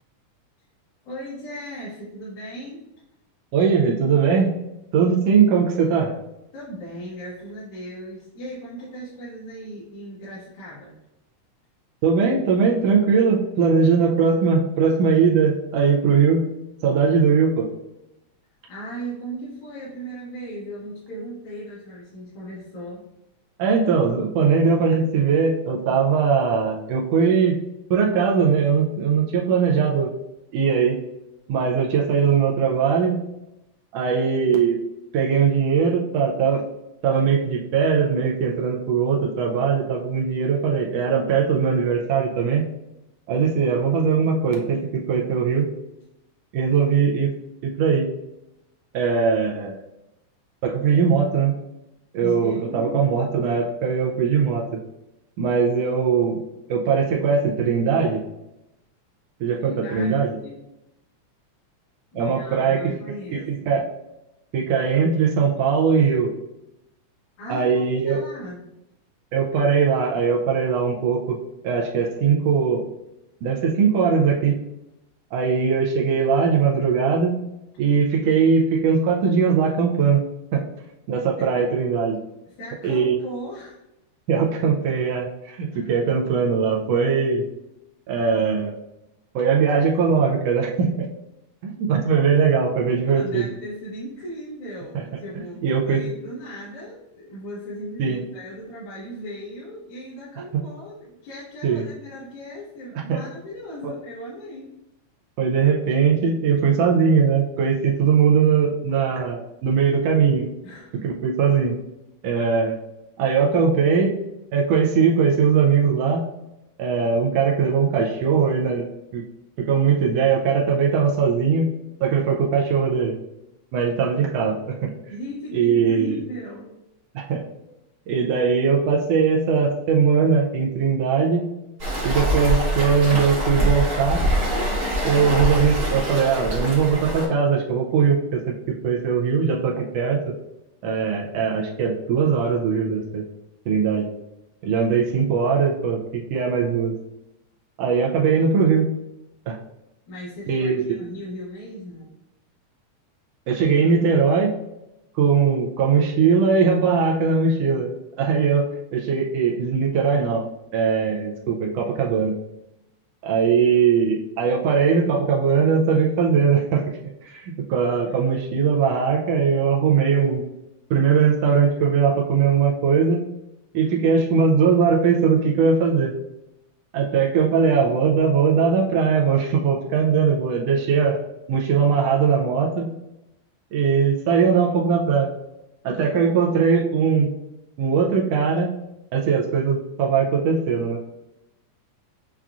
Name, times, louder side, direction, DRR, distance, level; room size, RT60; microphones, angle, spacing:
voice 1, 1.0-2.8 6.5-10.9 18.7-23.0 52.2-53.0 59.6-60.6 62.1-63.7 67.4-68.6 81.4-81.5 82.5-83.8 85.7-86.0 91.9-92.2 93.0-104.7 110.6-111.0 125.1-126.8 150.1-152.1 168.0-168.2, equal, 80° left, -10 dB, 2.8 m, -37 dB
voice 2, 3.5-4.6 4.9-6.1 12.0-16.5 16.8-17.7 23.6-27.6 27.9-30.1 30.5-31.0 31.5-33.2 33.9-34.8 35.1-36.6 37.0-42.6 43.3-45.7 46.5-47.3 47.6-48.1 48.9-49.8 50.6-51.5 52.1-54.8 55.4-56.4 56.7-58.2 59.4-60.4 62.1-62.9 63.3-63.9 64.5-66.3 67.5-68.2 69.3-71.4 71.6-72.8 73.4-74.5 75.3-77.4 77.8-80.2 80.5-80.6 81.1-82.2 82.8-83.2 84.3-87.5 88.1-88.7 89.3-91.1 91.6-93.5 95.6-96.1 98.0-98.2 100.4-100.6 101.6-101.8 103.1-103.2 105.4-110.5 111.0-111.8 112.2-112.8 113.2-114.1 114.5-116.3 116.8-119.2 119.6-121.7 122.0-123.2 123.7-124.9 125.5-126.1 127.1-127.4 128.1-131.5 132.0-134.2 135.0-140.3 140.8-143.2 143.7-144.1 144.6-146.9 147.8-148.9 149.5-149.6 150.5-150.8 153.5-154.5 155.1-157.9 158.2-158.6 158.9-160.4 160.7-162.4 163.2-166.8 167.2-170.4 170.9-173.2 173.7-176.1 176.9-181.2 181.5-182.9 183.7-185.3 185.8-187.3 187.8-188.7 189.1-191.0, right 6 dB, 90° right, -1 dB, 1.4 m, -20 dB
Waves surf, 131.8-137.3, equal, 65° right, 0.7 m, -24 dB
6.9 x 2.4 x 2.3 m, 0.89 s
omnidirectional pair, 3.4 m